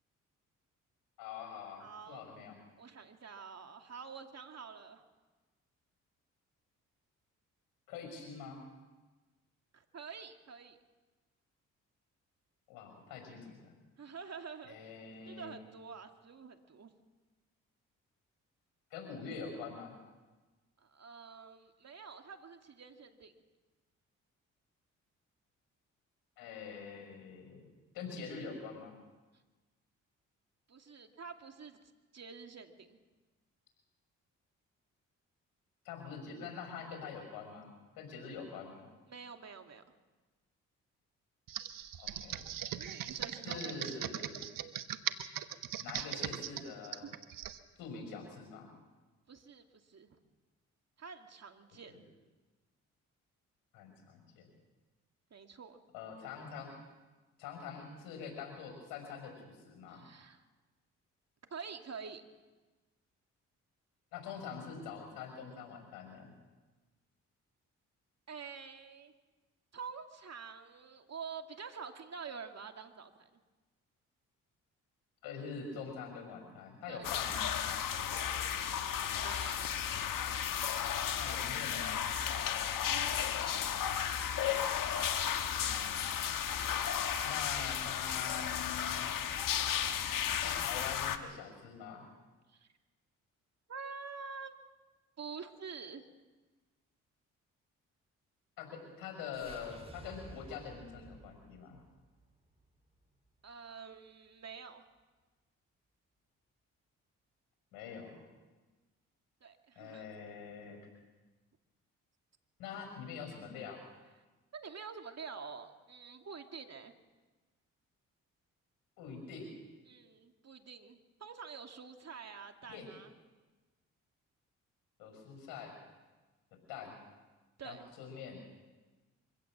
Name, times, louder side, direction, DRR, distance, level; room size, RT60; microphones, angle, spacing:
voice 1, 1.2-2.6 7.9-8.6 12.7-13.7 14.7-15.6 18.9-20.0 26.4-27.6 27.9-29.0 35.8-37.7 37.9-38.9 42.0-42.5 43.4-44.4 45.8-47.1 47.8-48.7 51.9-52.0 53.7-54.5 55.9-56.7 57.4-60.1 64.1-66.3 75.2-77.6 81.2-82.1 85.4-85.8 87.2-89.1 90.4-92.1 98.6-101.8 107.7-108.2 109.8-110.9 112.6-113.8 119.0-119.5 122.7-122.9 125.0-125.7 126.7-126.9 127.6-128.4, left 6 dB, 85° left, 4 dB, 5.9 m, -45 dB
voice 2, 1.8-2.3 2.8-5.0 9.7-10.8 14.0-14.9 15.3-16.9 20.8-23.3 30.7-33.0 39.1-39.8 42.7-44.1 49.3-50.1 51.0-52.1 55.3-55.8 59.9-60.4 61.5-62.2 68.3-69.1 69.7-73.4 76.9-77.2 78.4-79.7 82.9-83.3 92.5-92.7 93.7-94.5 95.2-96.0 103.4-104.8 109.4-110.1 114.5-116.9 119.9-123.1 127.6-127.9, right 5 dB, 45° right, 5 dB, 2.5 m, -48 dB
Computer keyboard, 41.5-47.6, right 10 dB, 65° right, 1.3 m, -40 dB
sound 1, 77.0-91.2, left 9 dB, 65° left, 1.5 m, -34 dB
sound 2, 99.3-103.6, right 1 dB, 15° right, 4.6 m, -54 dB
24.5 x 16.5 x 7.5 m, 1.2 s
hypercardioid pair, 50°, 35 cm